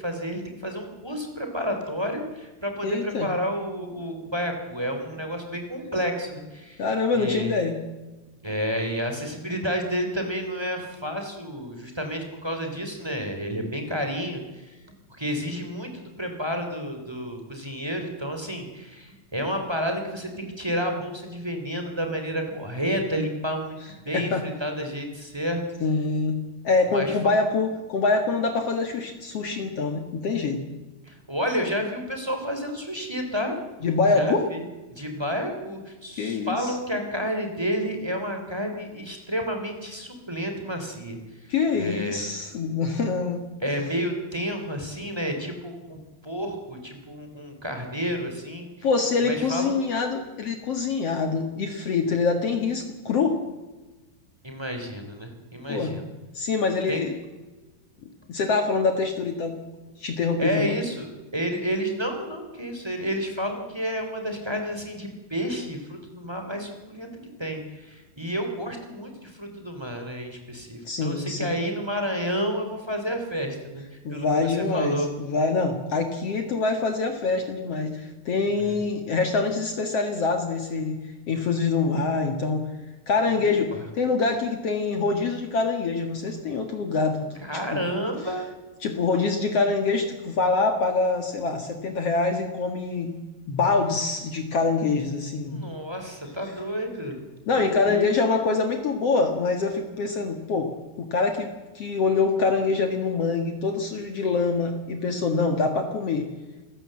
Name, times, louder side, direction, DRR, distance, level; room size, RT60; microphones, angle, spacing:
voice 1, 0.0-6.8 7.1-7.6 8.4-14.8 15.1-23.8 24.0-25.6 26.9-27.3 31.1-33.5 34.1-41.2 41.8-42.2 43.6-46.0 46.2-48.9 49.2-49.7 54.4-56.0 56.9-57.0 60.4-67.1 67.4-75.1 78.6-78.8 83.3-83.8 87.4-88.5 95.5-97.2 97.5-98.2, equal, 5° right, 4 dB, 2.2 m, -30 dB
voice 2, 2.8-3.3 6.8-7.8 24.1-24.4 25.8-26.4 26.6-30.6 33.8-34.5 36.2-36.8 41.5-43.4 48.8-53.4 55.7-56.0 56.3-57.1 58.3-59.6 60.0-60.7 70.8-71.6 74.0-81.0 81.3-82.7 83.1-87.8 88.8-93.2 93.5-95.6 97.5-106.3, left 4 dB, 55° left, 6 dB, 1.7 m, -25 dB
28.0 x 15.5 x 7.6 m, 1.2 s
omnidirectional pair, 5.2 m